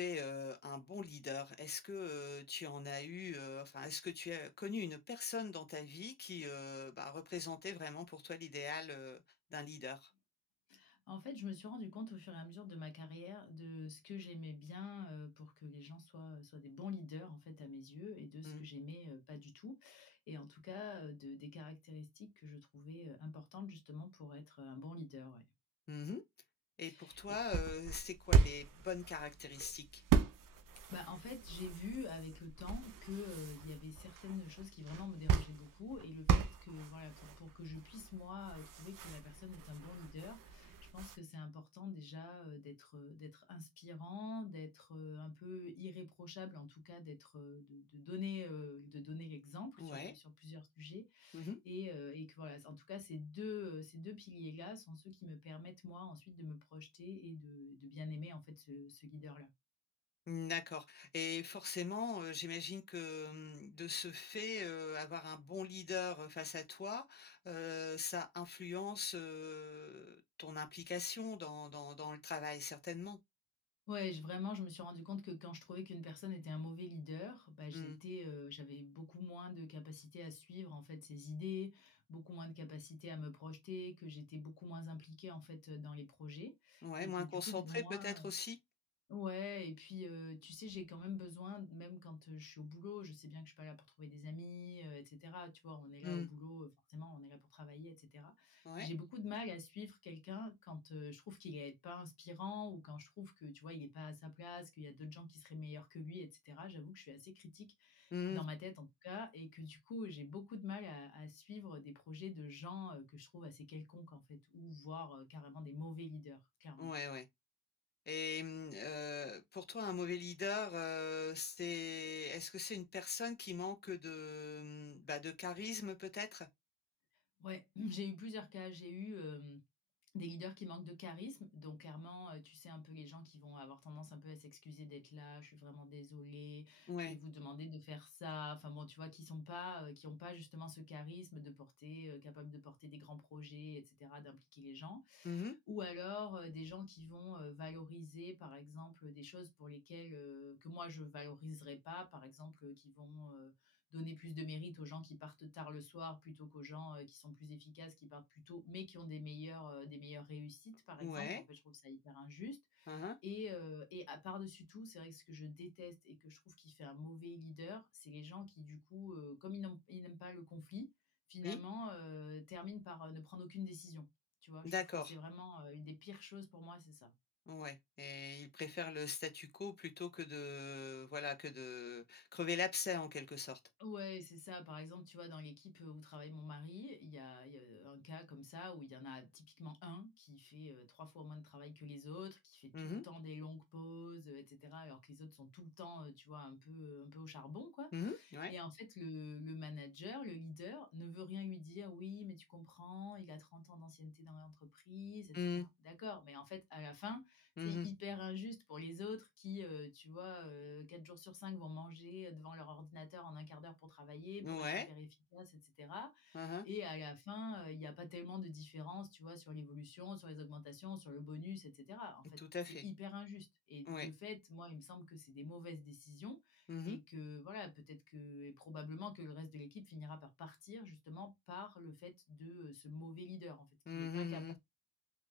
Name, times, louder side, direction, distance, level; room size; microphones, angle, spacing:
voice 1, 0.0-9.2 9.5-10.1 18.4-18.7 25.9-26.2 26.8-30.0 49.8-50.1 51.3-51.6 60.3-73.2 77.7-78.0 86.8-88.6 96.0-96.3 98.6-98.9 108.1-108.4 116.8-117.3 118.1-126.5 136.9-137.2 145.2-145.5 161.0-161.4 162.9-163.2 171.4-171.6 174.6-175.2 177.5-183.6 192.7-193.0 197.9-198.5 205.3-205.7 207.6-207.9 214.4-214.9 216.3-216.7 222.5-222.8 223.9-224.1 226.7-227.0 233.9-234.6, left 6 dB, 25° left, 0.6 m, -42 dB
voice 2, 10.7-25.4 26.9-27.2 30.9-59.5 73.9-88.3 89.1-116.9 127.4-129.6 130.1-170.9 171.3-174.0 174.4-177.1 183.8-215.1 215.3-222.4 222.7-234.4, left 4 dB, 70° left, 1.0 m, -48 dB
Basket Ball, 27.1-41.2, right 6 dB, 60° right, 0.7 m, -38 dB
3.8 x 3.0 x 2.3 m
cardioid pair, 95°, 37 cm